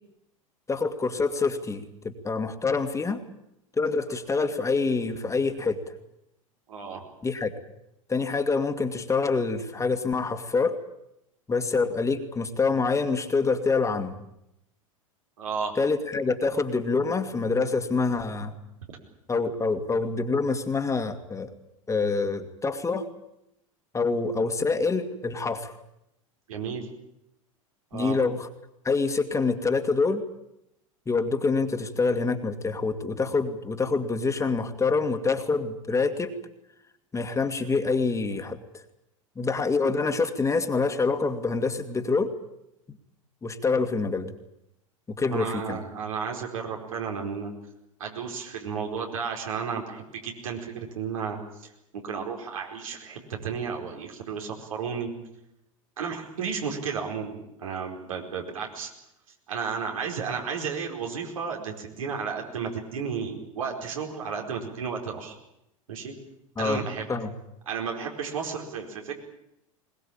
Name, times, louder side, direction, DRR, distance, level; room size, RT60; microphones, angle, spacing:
voice 1, 0.7-3.2 3.8-5.8 7.2-7.5 8.1-10.7 11.5-14.1 15.8-18.5 19.3-21.5 21.9-23.0 23.9-25.7 27.9-28.5 28.8-30.2 31.1-36.3 37.1-38.8 39.4-42.3 43.4-44.3 45.1-45.8 66.6-67.3, left 4 dB, 15° left, 7 dB, 2.1 m, -26 dB
voice 2, 6.7-7.0 15.4-15.7 26.5-26.9 27.9-28.2 45.3-47.5 48.0-55.1 56.0-58.9 59.5-65.4 65.9-66.1 66.6-67.1 67.7-69.1, right 6 dB, 75° right, 2 dB, 4.8 m, -33 dB
21.5 x 20.0 x 8.8 m, 0.82 s
hypercardioid pair, 85°, 17 cm